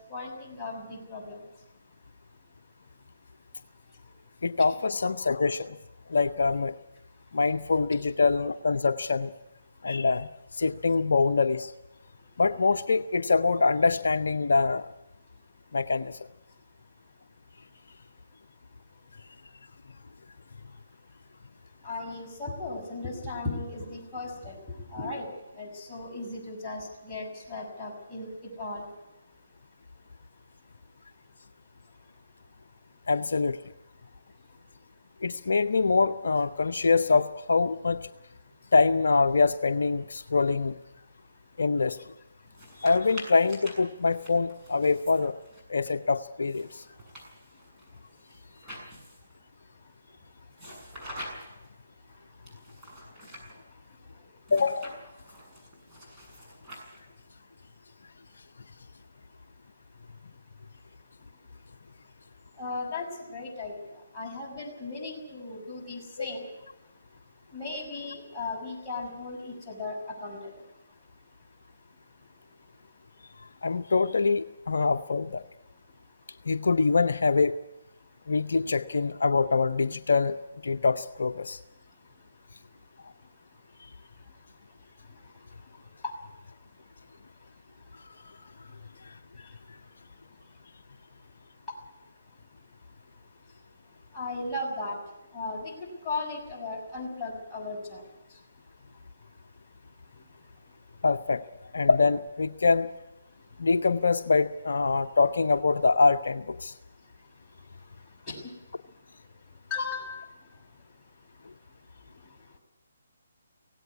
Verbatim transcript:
pointing out the problems. It offers some suggestions like um, mindful digital consumption and uh, setting boundaries. But mostly it's about understanding the mechanism. I suppose understanding is the first step. All right, it's so easy to just get swept up in it all. Absolutely. It's made me more uh, conscious of how much time uh, we are spending scrolling aimlessly. I've been trying to put my phone away for a set of periods. Uh, that's a great idea. I have been meaning to do the same. Maybe uh, we can hold each other accountable. I'm totally uh, up for that. We could even have a weekly check in about our digital detox progress. I love that. Uh, we could call it our unplug our challenge. Perfect. And then we can decompress by uh, talking about the art and books.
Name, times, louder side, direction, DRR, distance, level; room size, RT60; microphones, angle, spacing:
voice 1, 0.1-1.4 21.8-25.3 25.6-28.3 28.6-28.8 62.6-63.8 64.1-66.4 67.5-70.5 86.0-86.1 94.1-95.0 95.3-95.7 96.0-98.0 108.3-108.4 109.7-110.3, left 3 dB, 10° left, -5 dB, 6.5 m, -36 dB
voice 2, 4.4-5.8 6.1-6.7 7.3-9.3 9.8-11.7 12.4-14.9 15.7-16.2 33.1-33.6 35.2-38.1 38.7-40.8 41.6-42.1 42.8-45.4 45.7-46.8 54.5-54.9 73.6-75.4 76.5-77.6 78.3-80.4 80.6-81.6 83.0-83.1 89.0-89.2 101.0-101.4 101.7-102.9 103.6-106.7, left 4 dB, 70° left, 9 dB, 0.7 m, -24 dB
sound 1, 42.5-45.9 46.5-49.4 50.5-51.7 52.5-53.5 54.5-57.3, equal, 10° right, 7.2 m, -46 dB
17.0 x 17.0 x 9.7 m, 0.95 s
figure-of-eight pair, 145°, 0 cm